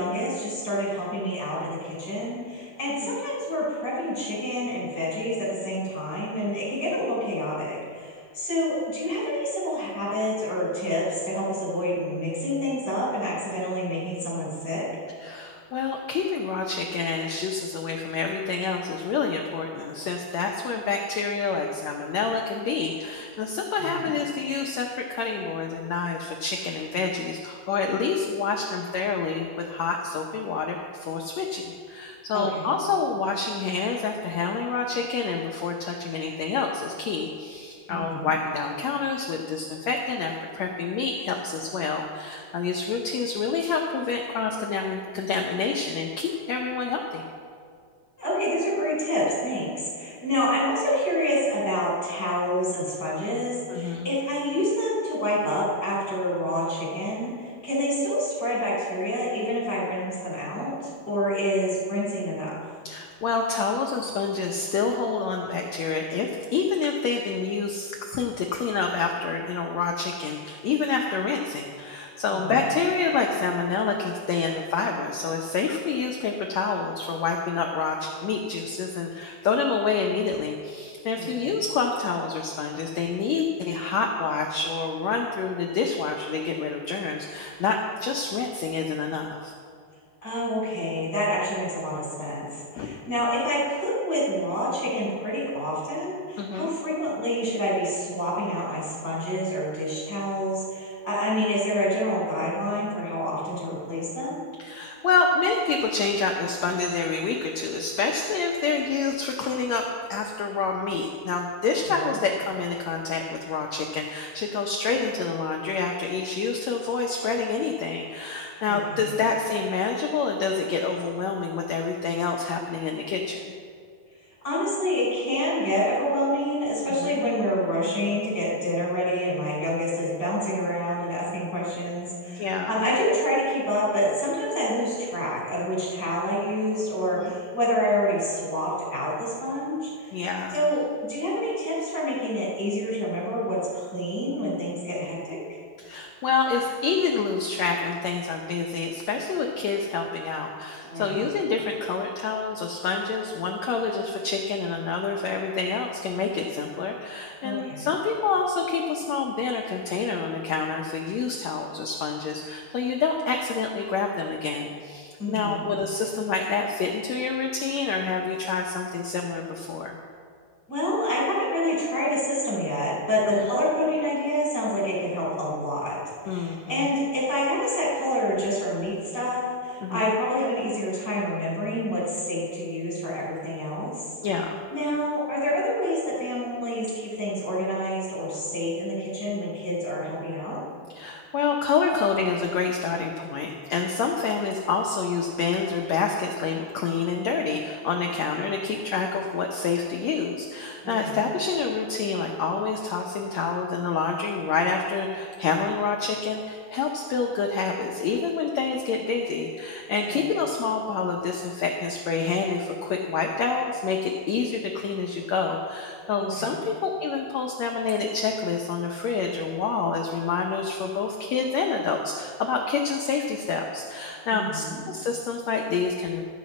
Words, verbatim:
youngest just started helping me out in the kitchen, and sometimes we're prepping chicken and veggies at the same time, and it can get a little chaotic. So, do you have any simple habits or tips to help us avoid mixing things up and accidentally making someone sick? Well, keeping raw chicken and its juices away from everything else is really important since that's where bacteria like salmonella can be. And a simple habit is to use separate cutting boards and knives for chicken and veggies, or at least wash them thoroughly with hot soapy water before switching. So, Okay. also washing hands after handling raw chicken and before touching anything else is key. Um, Hmm. wiping down counters with disinfectant after prepping meat helps as well. Now, these routines really help prevent cross contamination and keep everyone healthy. Okay, those are great tips. Thanks. Now, I'm also curious about towels and sponges. Mhm. If I use them to wipe up after raw chicken, can they still spread bacteria even if I rinse them out? Or is rinsing enough? Well, towels and sponges still hold on to bacteria if even if they've been used clean to clean up after you know raw chicken, even after rinsing. So Hmm. bacteria like salmonella can stay in the fiber, so it's safe to use paper towels for wiping up raw ch- meat juices and throw them away immediately. And if you use cloth towels or sponges, they need a hot wash or run through the dishwasher to get rid of germs. Not just rinsing isn't enough. Oh, okay. That actually makes a lot of sense. Now, if I cook with raw chicken pretty often, how Mhm. frequently should I be swapping out my sponges or dish towels? I I mean, is there a general guideline for how often to replace them? Well, many people change out their sponges every week or two, especially if they're used for cleaning up after raw meat. Now, dish towels that come into contact with raw chicken should go straight into the laundry after each use to avoid spreading anything. Now, does Okay. that seem manageable or does it get overwhelming with everything else happening in the kitchen? Honestly, it can get overwhelming, especially Mhm. when we're rushing to get dinner ready and my youngest is bouncing around and asking questions. Yeah. Um, I do try to keep up, but sometimes I lose track of which towel I used or Mhm. whether I already swapped out the sponge. Yeah. So, do you have any tips for making it easier to remember what's clean when things get hectic? Well, it's easy to lose track when things are busy, especially with kids helping out. So using Hmm. different colored towels or sponges, one color just for chicken and another for everything else can make it simpler. And Okay. some people also keep a small bin or container on the counter for used towels or sponges so you don't accidentally grab them again. Now, would Hmm. a system like that fit into your routine or have you tried something similar before? Well, I haven't really tried a system yet, but the color coding idea sounds like it could help a lot. Mm-hmm. And if I had a set color just for meat stuff, I'd probably have an easier time remembering what's safe to use for everything else. Yeah. Now, are there other ways that families keep things organized or safe in the kitchen when kids are helping out? Well, color coding is a great starting point, and some families also use bins or baskets labeled clean and dirty on the counter to keep track of what's safe to use. Now, Okay. establishing a routine like always tossing towels in the laundry right after handling raw chicken helps build good habits, even when things get busy. And keeping a Right. small bottle of disinfectant spray handy for quick wipe downs make it easier to clean as you go. So some Okay. people even post laminated checklists on the fridge or wall as reminders for both kids and adults about kitchen safety steps. Now, simple Hmm. systems like these can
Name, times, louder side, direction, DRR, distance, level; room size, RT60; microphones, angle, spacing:
voice 1, 0.0-14.9 23.8-24.1 32.3-32.7 37.9-38.3 48.2-60.8 61.1-62.6 72.3-72.5 81.2-81.6 90.2-92.5 92.7-104.5 112.1-112.2 118.7-119.2 124.4-140.2 140.5-145.6 150.9-151.2 157.4-157.9 165.2-165.6 170.7-183.9 184.7-190.7 200.8-201.2 210.1-210.3 216.2-216.6 224.3-224.8, left 1 dB, 25° left, -5 dB, 4.8 m, -27 dB
voice 2, 15.2-47.2 53.7-54.1 62.8-89.5 92.7-92.9 96.4-96.7 104.6-123.4 127.0-127.2 132.4-132.8 137.2-137.3 140.1-140.6 145.8-170.0 173.3-173.6 176.3-176.9 179.8-180.1 184.2-184.6 190.9-226.2, left 5 dB, 80° left, 2 dB, 1.5 m, -27 dB
15.0 x 13.0 x 4.2 m, 2.2 s
omnidirectional pair, 4.2 m